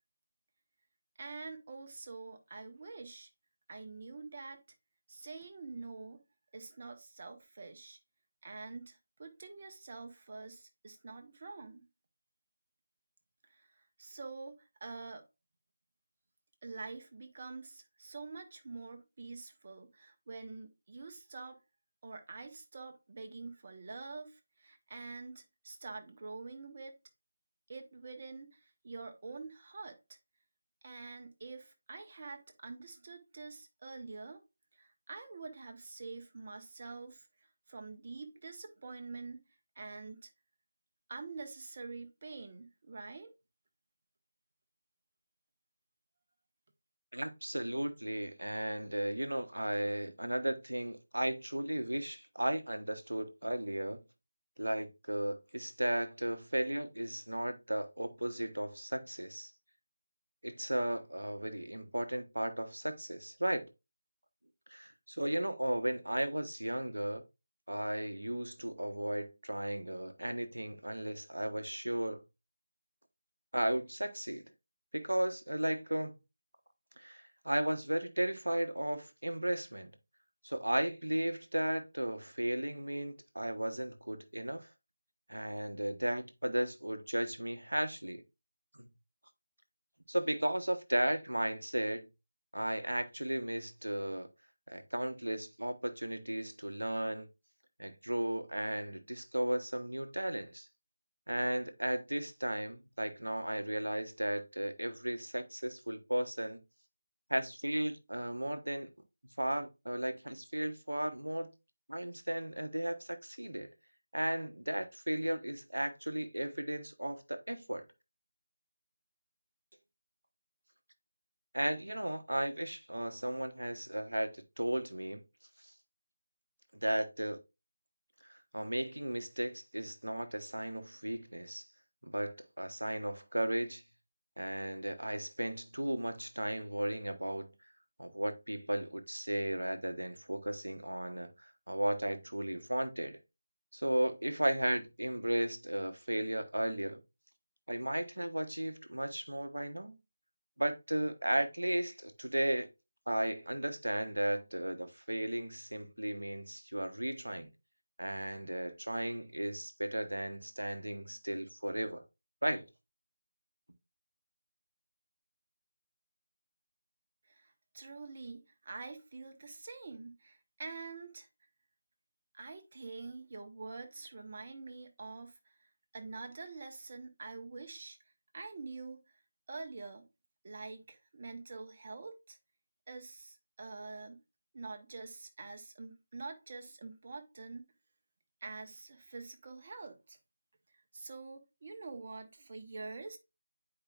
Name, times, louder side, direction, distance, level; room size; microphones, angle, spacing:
voice 1, 1.2-3.3 3.7-4.6 5.1-6.2 6.5-8.0 8.4-11.9 13.5-15.2 16.6-21.6 22.0-27.0 27.7-30.2 30.8-34.4 34.8-39.4 39.8-40.3 41.1-43.3 167.2-171.3 172.3-178.0 178.3-179.0 179.5-180.0 180.4-182.4 182.9-184.2 184.5-187.7 188.4-190.2 190.9-193.2, right 3 dB, 35° right, 1.0 m, -46 dB
voice 2, 47.1-54.0 54.6-59.5 60.4-63.7 64.7-67.2 67.7-72.2 73.5-74.5 74.9-76.1 77.0-79.9 80.4-84.7 85.3-88.2 88.7-88.9 90.1-92.1 92.5-94.3 94.7-97.3 97.8-100.7 101.3-106.6 107.3-108.9 109.2-111.5 111.9-113.7 114.1-117.8 121.5-125.2 126.7-127.4 128.3-131.6 132.0-133.8 134.4-137.5 138.0-143.2 143.7-147.0 147.7-150.0 150.6-152.7 153.1-157.5 158.0-162.0 162.4-162.7, right 1 dB, 75° right, 0.9 m, -35 dB
8.7 x 4.8 x 2.4 m
figure-of-eight pair, 160°, 0 cm